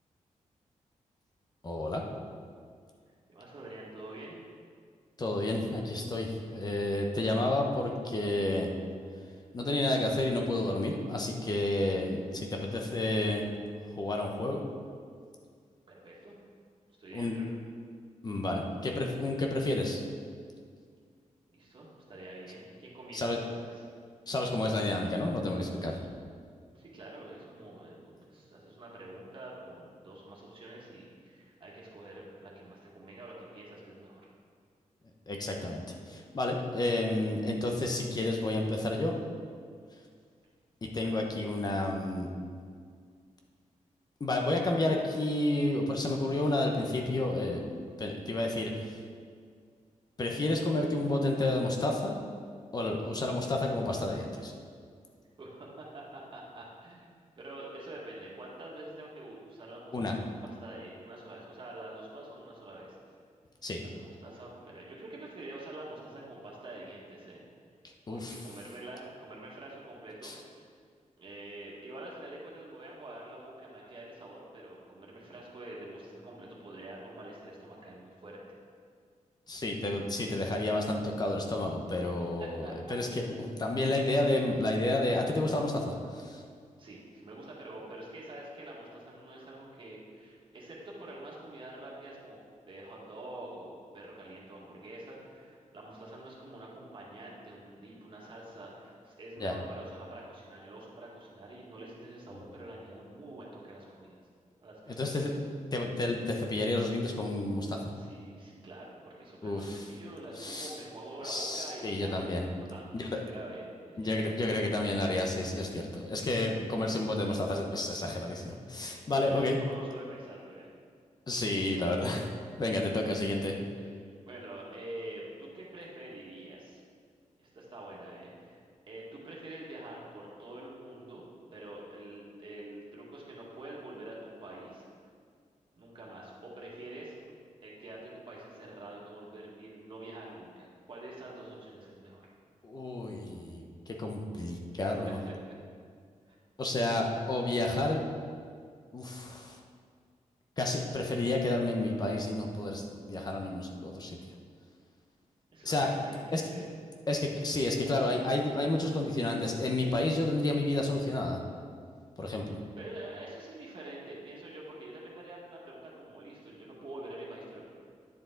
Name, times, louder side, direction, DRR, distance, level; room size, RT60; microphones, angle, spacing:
voice 1, 1.6-2.0 5.2-8.7 9.5-13.5 14.0-14.6 17.1-17.4 18.2-20.0 23.1-23.4 24.3-26.0 35.3-39.1 40.8-42.3 44.2-47.7 48.0-49.0 50.2-52.2 52.7-54.5 59.9-60.1 63.6-63.8 68.1-68.4 70.2-70.3 79.5-86.4 99.4-99.6 102.3-102.5 104.9-105.3 105.7-107.8 109.4-109.9 110.4-110.8 111.2-112.5 112.9-113.2 114.0-119.6 121.3-122.3 122.6-123.5 142.6-145.2 146.6-148.0 148.9-149.6 150.6-154.2 155.6-155.9 156.3-156.4 157.1-161.4 162.2-162.6, left 2 dB, 30° left, 1 dB, 0.9 m, -31 dB
voice 2, 3.3-4.4 15.9-16.3 17.0-17.5 21.5-23.8 26.7-34.2 40.9-41.1 55.4-57.1 57.4-63.0 63.9-67.4 68.1-70.7 71.2-78.4 82.0-82.1 82.4-82.9 86.8-104.2 104.6-105.2 108.0-112.2 112.6-114.0 119.1-120.7 123.7-123.9 124.2-126.8 127.4-128.6 128.9-131.2 131.5-135.1 135.7-137.3 137.6-142.2 144.9-145.0 145.3-145.4 146.3-146.4 155.5-156.7 162.3-167.9, right 1 dB, 40° right, -5 dB, 1.8 m, -46 dB
10.5 x 6.8 x 3.9 m, 2.1 s
wide cardioid pair, 165°, 13 cm